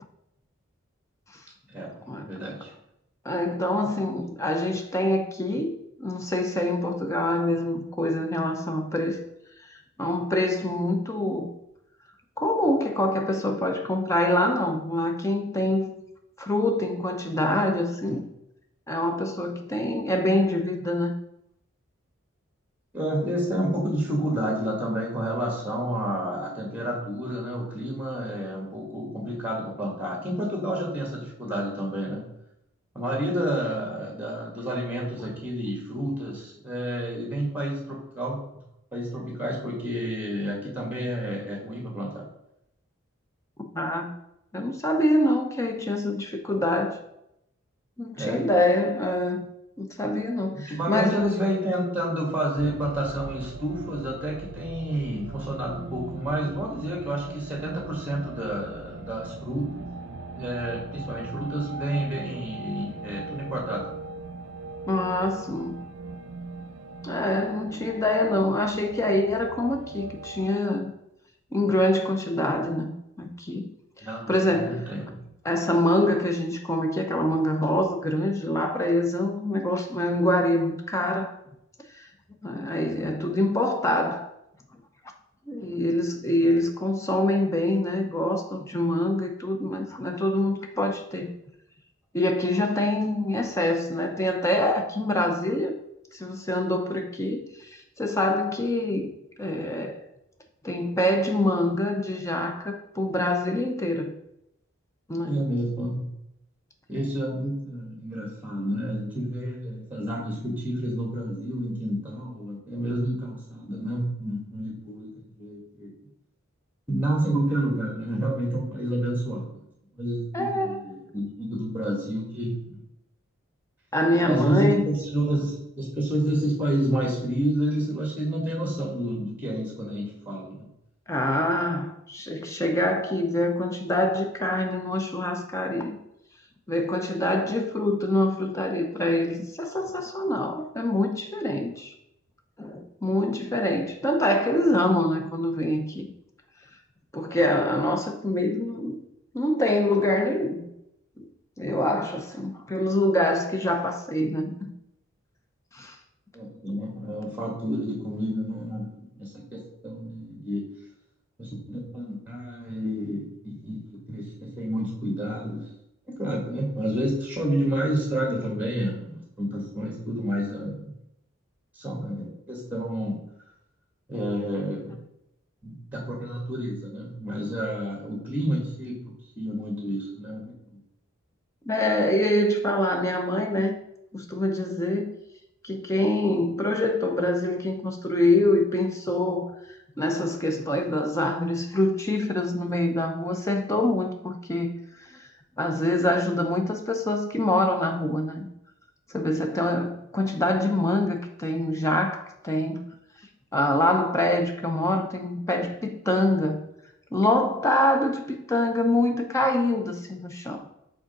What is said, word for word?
É, é verdade. Então, assim, a gente tem aqui, não sei se aí em Portugal é a mesma coisa em relação ao preço, é um preço muito comum que qualquer pessoa pode comprar, e lá não. Lá quem tem fruta em quantidade, assim, é uma pessoa que tem, é bem de vida, né? É, esse é um pouco de dificuldade lá também com relação à, à temperatura, né? O clima é um pouco complicado para plantar. Aqui em Portugal já tem essa dificuldade também, né? A maioria da, da, dos alimentos aqui de frutas é, vem de países, tropical, países tropicais, porque aqui também é, é ruim para plantar. Ah, eu não sabia não que aí tinha essa dificuldade. Não tinha É, ideia. É, não sabia não. ultimamente Mas eles vêm tentando fazer plantação em estufas, até que tem funcionado um pouco, mas vou dizer que eu acho que setenta por cento da, das frutas, é, principalmente frutas, vem, vem é, tudo importado. nossa, é, não tinha ideia não. Achei que aí era como aqui, que tinha em grande quantidade, né? Aqui. Não, Por exemplo, não tem. essa manga que a gente come aqui, aquela manga rosa grande, lá para eles é um negócio, uma iguaria muito cara. Aí é tudo importado. E eles, e eles consomem bem, né? Gostam de manga e tudo, mas não é todo mundo que pode ter. E aqui já tem em excesso, né? Tem até aqui em Brasília, se você andou por aqui, você sabe que é, tem pé de manga de jaca por Brasília inteira, né? É mesmo. Isso é muito engraçado, né? A gente vê essas árvores frutíferas no Brasil, em quintal, até mesmo em calçada, né? Em república, que nasce em qualquer lugar, né? Realmente é um país abençoado. Coisas do, do Brasil que A minha às vezes as mãe, pessoas, as pessoas desses países mais frios, eles, eu acho que eles não têm noção do, do que é isso quando a gente fala, né? ah, che- chegar aqui, ver a quantidade de carne numa churrascaria, ver a quantidade de fruta numa frutaria, para eles isso é sensacional. É muito diferente. Muito diferente. Tanto é que eles amam, né, quando vêm aqui. Porque a, a nossa comida não, não tem em lugar nenhum. Eu acho, assim, pelos lugares que já passei, né? É um fator de comida, né? Essa questão de você poder plantar e, e, e crescer sem muitos cuidados. É claro, né? Às vezes chove demais, estraga também as plantações e tudo mais. Né? Só é questão é, da própria natureza, né? Mas a, o clima em si propicia muito isso, né? É, e eu ia te falar, minha mãe, né, costuma dizer que quem projetou o Brasil, quem construiu e pensou nessas questões das árvores frutíferas no meio da rua, acertou muito, porque às vezes ajuda muitas pessoas que moram na rua, né? Você vê, você tem uma quantidade de manga que tem, jaca que tem. Ah, lá no prédio que eu moro tem um pé de pitanga, lotado de pitanga, muita caindo assim no chão.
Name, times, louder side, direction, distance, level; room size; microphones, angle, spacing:
voice 1, 1.7-2.7 4.2-4.3 22.9-32.3 32.9-38.6 38.9-42.2 48.2-48.4 50.5-59.9 60.4-63.8 74.0-75.3 105.2-106.1 106.9-115.9 116.9-119.5 119.9-122.8 124.3-130.7 156.3-160.6 161.4-165.6 166.2-170.9 171.7-173.2 174.1-175.0 175.6-180.8, right 1 dB, 10° right, 1.5 m, -29 dB
voice 2, 3.2-9.2 9.7-11.5 12.4-15.9 16.4-18.3 18.9-21.2 43.7-44.1 44.5-47.0 48.0-49.4 49.8-51.3 64.9-65.8 67.0-70.9 71.5-73.7 74.0-74.9 75.4-81.3 82.0-82.1 82.4-84.3 85.5-91.3 92.1-95.8 96.1-99.1 99.4-100.0 100.6-104.1 105.1-105.4 120.3-120.9 123.9-124.9 131.1-136.0 136.7-141.9 142.6-146.1 147.1-149.0 149.3-150.6 151.2-151.3 151.6-154.7 155.7-156.0 181.7-183.7 184.1-185.1 185.6-189.5 190.0-195.2 195.6-198.5 199.1-202.8 203.5-206.6 207.1-210.6, left 1 dB, 15° left, 0.5 m, -25 dB
sound 1, 52.6-70.5, right 3 dB, 65° right, 0.5 m, -39 dB
5.0 x 3.6 x 5.2 m
head